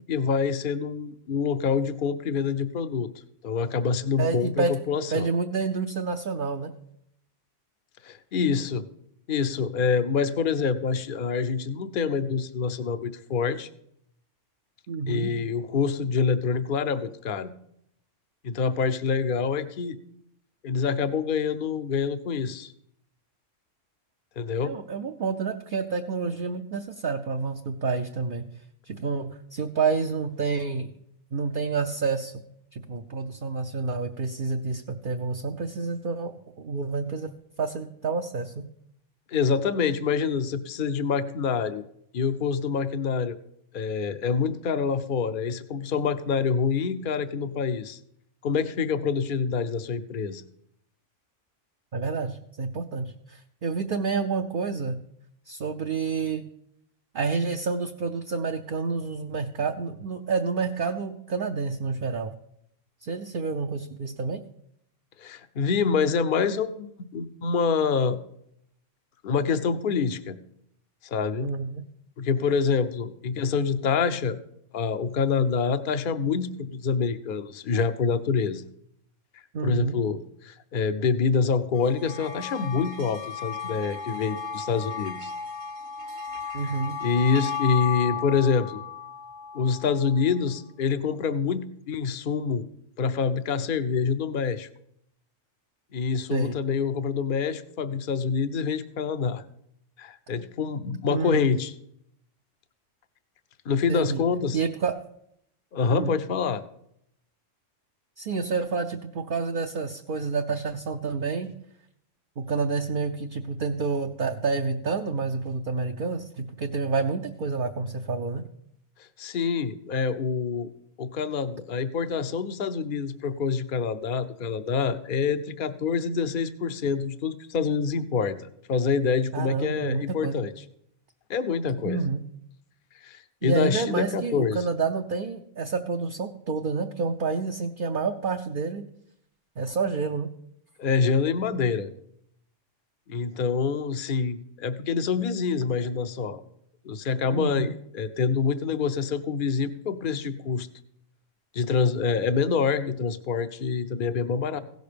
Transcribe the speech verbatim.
e vai sendo um, um local de compra e venda de produto. Então acaba sendo Pede, bom para a pede, pede população. muito da indústria nacional, né? Isso, isso. É, mas, por exemplo, a Chi- a Argentina não tem uma indústria nacional muito forte Uhum. e o custo de eletrônico lá era muito caro. Então a parte legal é que eles acabam ganhando, ganhando com isso, É um, entendeu? é um bom ponto, né? Porque a tecnologia é muito necessária para o avanço do país também. Tipo, se o país não tem, não tem acesso, tipo, produção nacional e precisa disso para ter evolução, precisa ter- o governo precisa facilitar o acesso. Exatamente. Imagina, você precisa de maquinário e o custo do maquinário é, é muito caro lá fora. Aí você compra só um maquinário ruim e caro aqui no país. Como é que fica a produtividade da sua empresa? É verdade, isso é importante. Eu vi também alguma coisa sobre a rejeição dos produtos americanos nos mercados, no, no- é, no mercado canadense no geral. Você, você viu alguma coisa sobre isso também? Vi, mas é mais um- uma, uma questão política, sabe? Uhum. Porque, por exemplo, em questão de taxa, a- o Canadá taxa muitos produtos americanos, já por natureza. Por Uhum. exemplo, é, bebidas alcoólicas têm uma taxa muito alta dos Estados- é, que vem dos Estados Unidos. Uhum. E, isso- e, por exemplo, os Estados Unidos, ele compra muito insumo para fabricar cerveja do México. E insumo Sei. também, compra do México, fabrica nos Estados Unidos e vende para o Canadá. É tipo um- uma Uhum. corrente. No fim das Entendi. E aí, contas, por causa... aham, pode falar. Sim, eu só ia falar, tipo, por causa dessas coisas da taxação também, o canadense meio que, tipo, tentou, tá, tá evitando mais o produto americano, tipo, porque teve, vai muita coisa lá, como você falou, né? Sim, é, o, o Canadá, a importação dos Estados Unidos para coisa de Canadá, do Canadá, é entre quatorze e dezesseis por cento de tudo que os Estados Unidos importa. Pra fazer ideia de como é que Caramba, é é muita coisa. importante. É muita coisa. Uhum. E E da ainda é China, mais que o quatorze. Canadá não tem essa produção toda, né? Porque é um país, assim, que a maior parte dele é só gelo, né? É gelo e madeira. Então, sim, é porque eles são vizinhos, imagina só. Você acaba Uhum. é, tendo muita negociação com o vizinho porque o preço de custo de trans, é, é menor e o transporte também é bem mais barato.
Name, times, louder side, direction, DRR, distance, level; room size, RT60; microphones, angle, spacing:
voice 1, 0.1-3.1 3.4-5.3 8.0-8.9 9.3-13.7 15.1-17.5 18.4-20.0 20.6-22.7 24.4-24.8 39.3-41.8 42.1-43.4 43.7-48.0 48.4-50.4 65.2-68.2 69.2-70.4 71.0-71.5 72.2-74.4 74.7-78.6 79.6-85.3 87.0-88.8 89.5-92.6 93.0-94.7 95.9-99.4 100.0-101.7 103.7-104.6 105.7-106.6 119.2-120.7 121.0-130.5 131.3-132.0 133.0-134.6 140.8-141.9 143.1-146.4 146.8-150.7 151.5-154.6, left 5 dB, 50° left, 12 dB, 0.8 m, -26 dB
voice 2, 4.2-4.7 5.1-6.7 14.9-15.3 24.6-28.4 28.9-30.9 31.3-32.3 32.7-36.3 36.6-37.3 37.6-38.6 51.9-55.0 55.5-56.4 57.1-62.3 63.0-64.4 71.4-71.8 79.5-79.9 86.5-86.9 96.3-96.6 101.1-101.5 103.9-104.2 104.5-104.9 105.9-106.1 108.2-111.5 112.4-118.5 129.3-130.4 131.8-132.2 133.4-138.8 139.6-140.3 147.3-147.7, right 4 dB, 50° right, 4 dB, 0.7 m, -29 dB
sound 1, 81.8-90.4, left 6 dB, 70° right, 1.3 m, -35 dB
16.5 x 6.6 x 5.1 m, 0.73 s
omnidirectional pair, 1.3 m